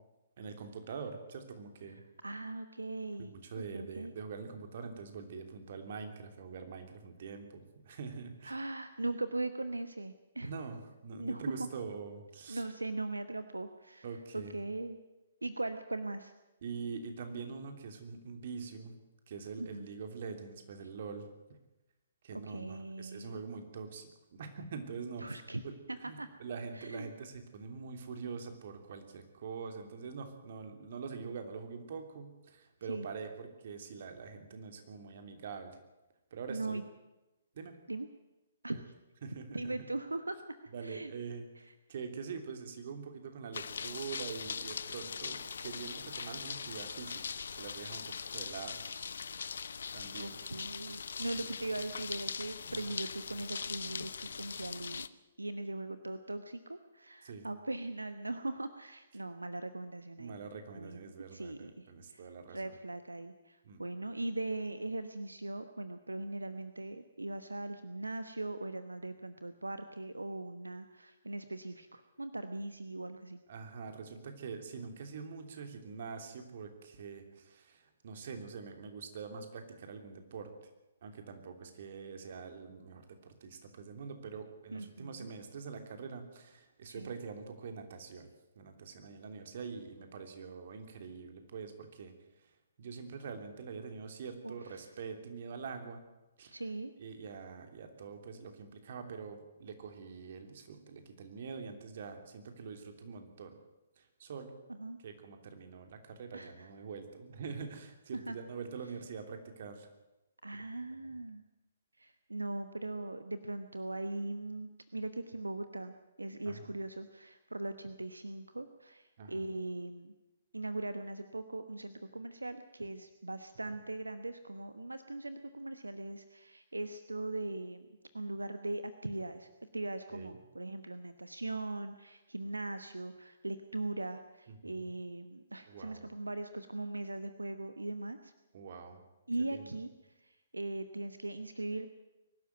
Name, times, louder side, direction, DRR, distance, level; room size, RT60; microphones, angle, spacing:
voice 1, 0.4-2.0 3.2-8.6 10.4-12.6 14.0-14.6 16.6-18.9 19.3-21.3 22.2-25.4 26.0-35.8 36.3-36.8 37.5-37.8 38.7-38.8 39.2-39.9 40.7-41.5 41.9-48.8 49.9-50.4 51.2-51.3 57.2-57.5 60.2-62.7 63.6-63.8 73.5-80.5 81.0-88.3 88.5-92.1 92.8-96.0 96.4-96.6 97.0-103.5 104.0-104.6 105.0-109.9 111.0-111.2 116.4-116.7 119.2-119.5 123.7-123.8 130.1-130.3 134.5-134.9 135.7-136.0 138.5-139.0 139.4-139.8, right 5 dB, 50° right, 6 dB, 3.2 m, -44 dB
voice 2, 2.2-3.3 3.7-4.1 8.4-10.5 11.1-11.6 12.5-14.1 14.3-15.0 15.4-16.3 19.6-19.9 22.5-23.4 25.2-25.6 25.9-26.3 26.8-27.1 32.9-33.1 36.5-36.8 37.9-38.1 38.6-38.8 39.5-40.6 40.8-41.1 41.6-41.7 50.2-55.1 55.4-60.4 60.7-61.0 61.3-62.2 62.5-73.4 84.7-85.3 86.9-87.2 94.4-94.9 96.5-96.9 104.7-105.0 106.3-106.7 108.1-108.4 110.4-111.4 112.0-120.1 120.5-127.9 128.1-138.3 139.3-139.9 140.2-141.9, right 2 dB, 85° right, 10 dB, 1.1 m, -40 dB
sound 1, 43.5-55.1, left 6 dB, 65° left, 0.8 m, -41 dB
22.5 x 12.5 x 9.4 m, 1.0 s
figure-of-eight pair, 125°, 0 cm